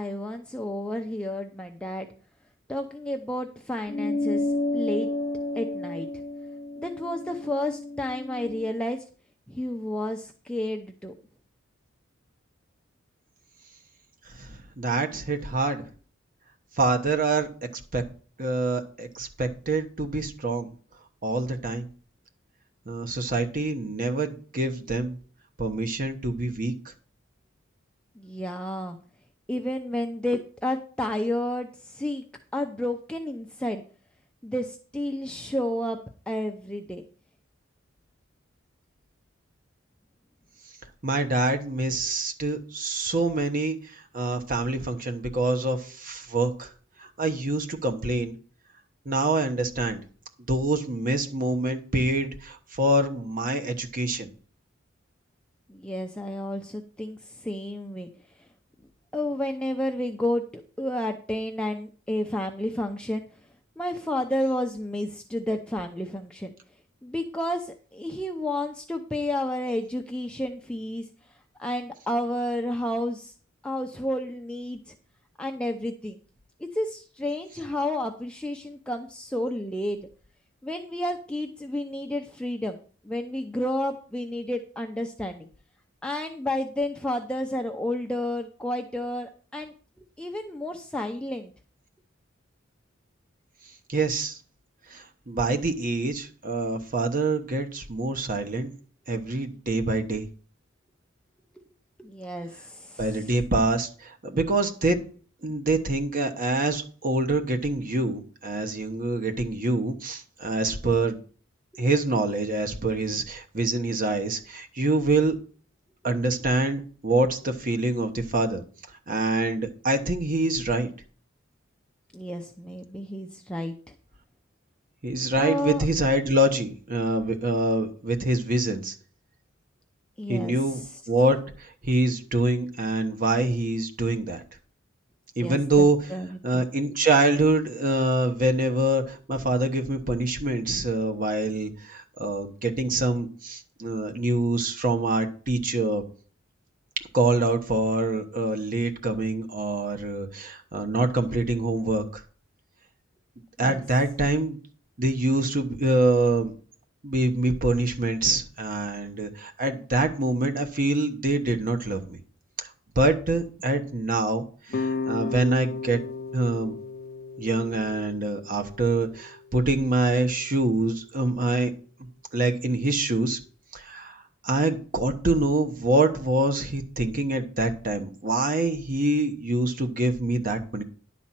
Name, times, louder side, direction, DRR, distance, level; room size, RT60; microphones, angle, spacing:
voice 1, 0.0-2.1 2.7-5.1 5.6-6.1 6.8-9.0 9.5-11.1 28.2-29.0 29.5-32.2 32.5-33.8 34.4-36.0 36.3-37.0 55.7-58.1 59.1-63.2 63.8-66.5 67.0-71.1 71.6-73.3 73.6-74.9 75.4-76.2 76.7-80.0 80.6-82.8 83.0-85.5 86.0-89.7 90.2-91.5 101.6-101.7 102.0-103.3 122.1-123.9 125.4-125.9 130.2-130.9 135.4-136.7 153.6-153.8, left 1 dB, 5° left, 3 dB, 0.6 m, -31 dB
sound 1, 3.9-8.7, left 2 dB, 25° left, 1.0 m, -31 dB
voice 2, 14.4-15.8 16.8-17.5 17.9-18.0 18.4-20.7 21.2-21.9 22.9-25.2 25.6-26.9 41.0-46.7 47.0-48.4 49.0-50.0 50.5-54.3 93.9-94.4 94.9-98.7 99.1-100.3 103.0-105.0 105.4-111.2 111.8-115.4 116.0-118.6 119.1-120.9 125.0-128.9 130.3-134.4 135.4-136.0 136.4-146.0 147.1-152.2 153.6-154.6 155.0-156.5 157.0-162.2 162.6-162.7 163.0-166.0 166.3-166.8 167.4-171.7 172.3-173.4 173.7-180.8, right 2 dB, 45° right, 6 dB, 1.1 m, -25 dB
sound 2, 164.7-169.8, left 4 dB, 50° left, 0.4 m, -34 dB
11.0 x 4.2 x 7.5 m, 0.41 s
head